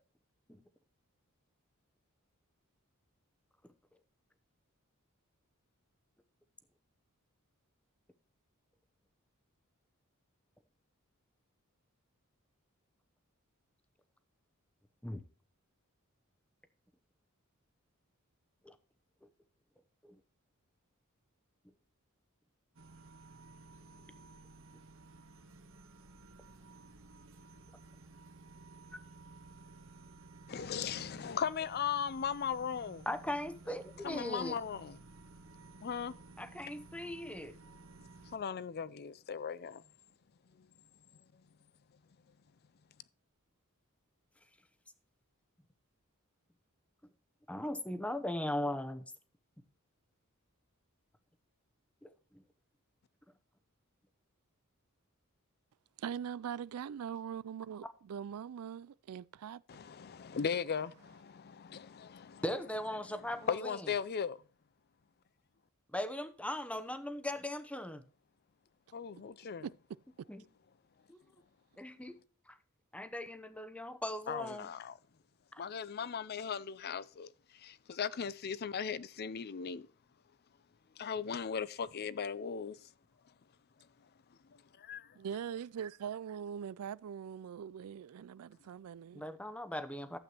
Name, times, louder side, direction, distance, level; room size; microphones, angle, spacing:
sound 1, 22.7-38.4, right 3 dB, 65° right, 1.2 m, -55 dB
voice 1, 30.5-33.1 34.0-35.0 35.8-36.1 38.3-39.8 40.6-40.7 59.7-62.4 63.5-64.4 68.9-69.7 74.3-75.0 75.6-79.9 81.0-82.8 84.5-85.2, left 7 dB, 45° left, 0.5 m, -38 dB
voice 2, 33.1-34.5 36.4-37.6 47.5-49.0 52.0-52.4 57.8-57.9 62.4-63.8 65.9-68.0 70.3-70.4 71.1-71.2 71.8-72.2 72.5-72.6 72.9-74.7 75.5-75.6 89.1-90.2, left 1 dB, 5° left, 0.8 m, -39 dB
voice 3, 56.0-59.6 69.6-69.7 70.2-70.3 85.1-89.2, right 8 dB, 90° right, 0.4 m, -42 dB
12.5 x 7.9 x 2.9 m
head